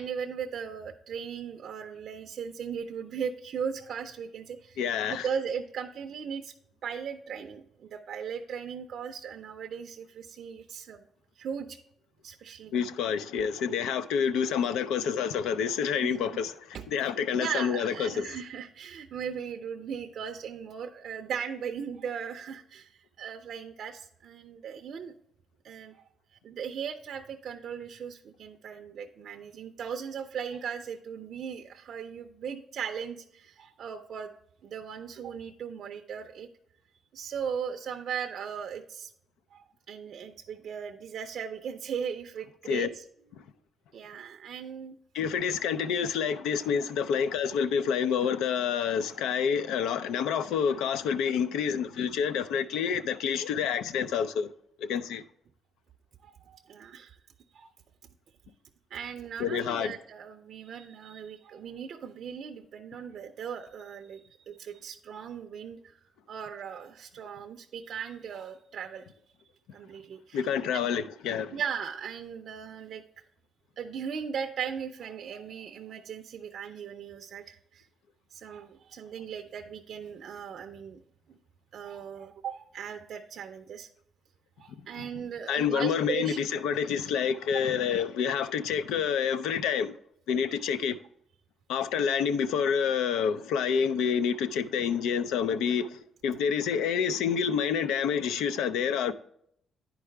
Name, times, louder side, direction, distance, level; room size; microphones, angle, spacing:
voice 1, 0.0-4.8 5.1-6.5 6.8-11.0 11.4-11.8 12.2-12.7 16.0-16.4 16.7-16.8 17.3-25.1 25.6-26.0 26.4-34.3 34.6-36.5 37.1-39.1 39.5-43.0 43.4-43.5 43.9-44.9 56.2-57.2 57.5-57.7 58.9-69.0 69.7-70.9 71.5-73.0 73.8-77.9 78.3-81.0 81.3-81.4 81.7-83.9 84.6-86.5, right 7 dB, 65° right, 0.4 m, -38 dB
voice 2, 4.8-5.3 12.7-16.5 16.9-18.2 42.7-42.9 45.1-54.5 54.8-55.2 59.4-59.9 70.3-71.6 85.5-89.9 90.3-91.0 91.7-99.1, left 7 dB, 90° left, 0.4 m, -28 dB
10.0 x 4.7 x 3.3 m
cardioid pair, 90°, 0 cm